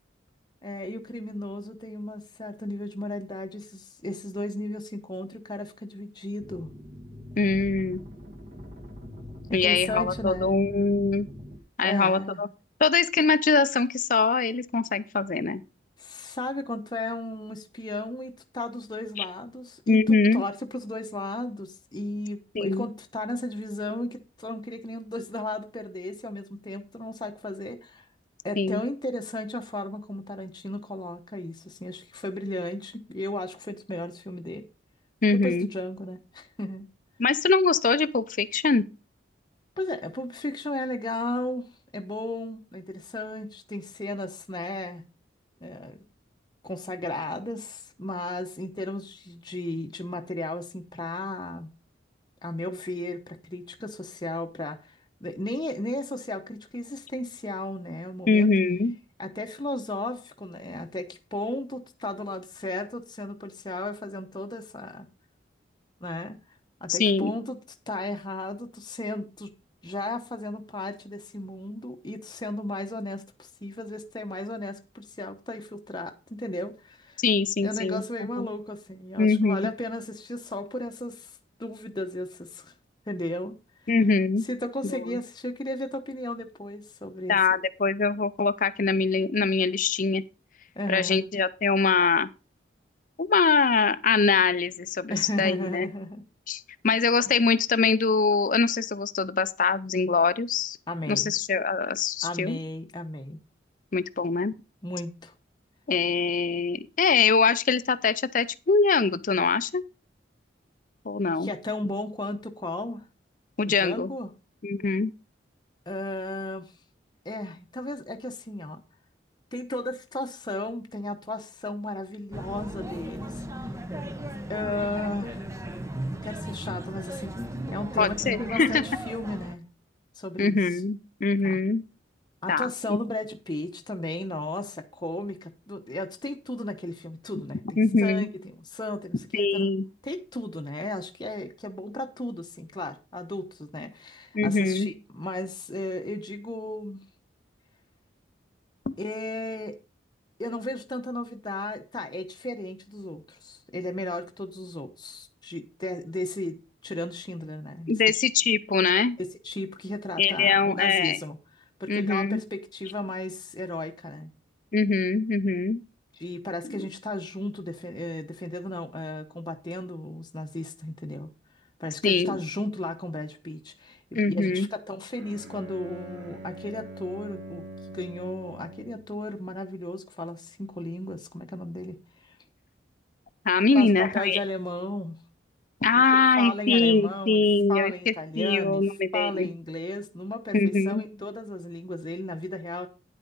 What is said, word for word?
É, e o criminoso tem um certo nível de moralidade, esses, esses dois níveis se encontram e o cara fica dividido. Hum. E aí rola Interessante, todo né? um. Aí rola É, todo... toda a esquematização que só eles conseguem fazer, né? sabe quando tu é um espião e tu tá dos dois lados e tu Uhum, torce pros dois lados e, e sim. quando tu tá nessa divisão e que tu não queria que nenhum dos dois lados perdesse ao mesmo tempo, tu não sabe o que fazer. É tão Sim. interessante a forma como Tarantino coloca isso, assim, acho que foi brilhante e eu acho que foi um dos melhores filmes dele. Depois do Uhum. Django, né? Mas tu não gostou de Pulp Fiction? Pois é, Pulp Fiction é legal, é bom, é interessante, tem cenas, né, consagradas, mas em termos de, de, de material, assim, para, a meu ver, para crítica social, para nem, nem é social, crítica existencial, né, o momento Uhum. até filosófico, né, até que ponto tu tá do lado certo, tu sendo policial e fazendo toda essa, né? Até que Sim. ponto tu tá errado, tu sendo tu já fazendo parte desse mundo e tu sendo o mais honesto possível, às vezes tu é mais honesto que o policial que tá infiltrado, entendeu? Sim, sim, É um sim. negócio meio maluco, assim. Eu acho que vale a Uhum. pena assistir só por essas dúvidas, essas, entendeu? Se Uhum. tu conseguir Boa. assistir, eu queria ver tua opinião depois sobre Tá, esse. depois eu vou colocar aqui na minha, na minha listinha pra gente Aham. já ter uma, uma análise sobre isso daí, né? Mas eu gostei muito também do. Eu não sei se tu gostou do Bastardos Inglórios. Não sei Amei, se você assistiu. amei, amei. Muito bom, né? Muito. É, é, eu acho que ele tá tete a tete com o Django, tu não acha? Ou Que é não? tão bom quanto qual? O O Django. Django? Uhum. É, talvez é que assim, ó, tem toda a situação, tem a atuação maravilhosa deles. Não quero ser chato, mas assim, é um tema Pode que tem ser. bastante filme, né? Sobre isso, Uhum. tá? Uhum. A Tá. atuação do Brad Pitt também, nossa, cômica, tu, é, tu tem tudo naquele filme, tudo, né? Tem Uhum. sangue, tem emoção, tem não sei o que, tá, Sim. tem tudo, né? Acho que é, que é bom pra tudo, assim, claro, adultos, né? Uhum. Assistir, mas é, eu digo. É, eu não vejo tanta novidade. Tá, é diferente dos outros. Ele é melhor que todos os outros. De- de- desse, tirando Schindler, né? Esse, Desse tipo, né? desse tipo que Ele retrata é o um. É. nazismo. Porque ele tem uma Uhum. perspectiva mais heróica, né? Uhum. Uhum. De, parece que a gente está junto, defe- eh, defendendo, não, eh, combatendo os nazistas, entendeu? Parece que a gente está Sim. junto lá com o Brad Pitt. E, e a gente fica Uhum. tão feliz quando o- aquele ator, o que ganhou, aquele ator maravilhoso que fala cinco línguas, como é que é o nome dele? A Faz o menina. papel de alemão, e que Ai, fala em sim, alemão, e sim. Eu fala em esqueci italiano, e o nome fala em dele. inglês, numa perfeição Uhum. em todas as línguas dele, na vida real.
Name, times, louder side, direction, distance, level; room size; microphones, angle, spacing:
voice 1, 0.6-6.7 9.5-10.6 11.8-12.4 16.0-28.0 28.4-34.7 35.4-36.8 39.8-45.0 45.6-46.0 46.6-51.7 52.4-58.5 59.2-65.1 66.0-66.4 66.8-67.6 67.9-69.5 69.8-77.2 77.6-82.7 83.1-83.5 83.8-83.9 84.5-87.6 90.7-91.3 95.1-96.2 100.9-101.3 102.2-103.4 104.8-105.3 111.4-113.0 113.8-114.3 115.9-116.7 117.2-118.8 119.5-123.4 124.5-125.5 126.1-127.3 127.7-129.7 130.2-130.6 131.4-131.6 132.4-138.4 138.7-139.7 140.0-147.0 149.0-149.7 150.4-157.9 159.4-161.4 161.8-164.3 166.2-171.3 171.8-177.6 177.9-182.0 182.2-182.4 183.7-185.2 186.4-187.4 187.7-188.8 189.1-192.9, left 1 dB, 20° left, 0.9 m, -34 dB
sound 1, 6.4-11.6, left 1 dB, 40° right, 1.5 m, -42 dB
voice 2, 7.4-8.0 9.5-11.3 11.8-12.5 12.8-15.6 19.2-19.3 19.9-20.5 22.5-22.9 28.6-28.8 35.2-35.7 37.2-38.8 58.3-58.9 66.9-67.3 77.2-78.5 79.2-79.7 83.9-84.4 84.8-85.2 87.3-90.2 90.9-92.3 93.2-95.9 96.5-100.8 101.1-102.6 103.9-104.5 105.9-109.8 111.1-111.5 113.6-114.1 114.6-115.1 128.0-128.8 130.4-131.8 132.5-133.0 137.8-138.3 139.3-139.8 144.3-144.9 148.9-149.0 157.9-159.2 160.2-161.2 161.9-162.4 164.7-165.8 166.6-166.9 172.0-172.4 174.1-174.7 183.5-184.4 185.8-189.5 190.5-191.0, left 4 dB, 45° left, 0.5 m, -23 dB
sound 2, 122.3-129.5, right 1 dB, 15° right, 0.7 m, -36 dB
Bowed string instrument, 175.1-179.2, right 2 dB, 85° right, 2.6 m, -43 dB
9.9 x 8.2 x 4.0 m
head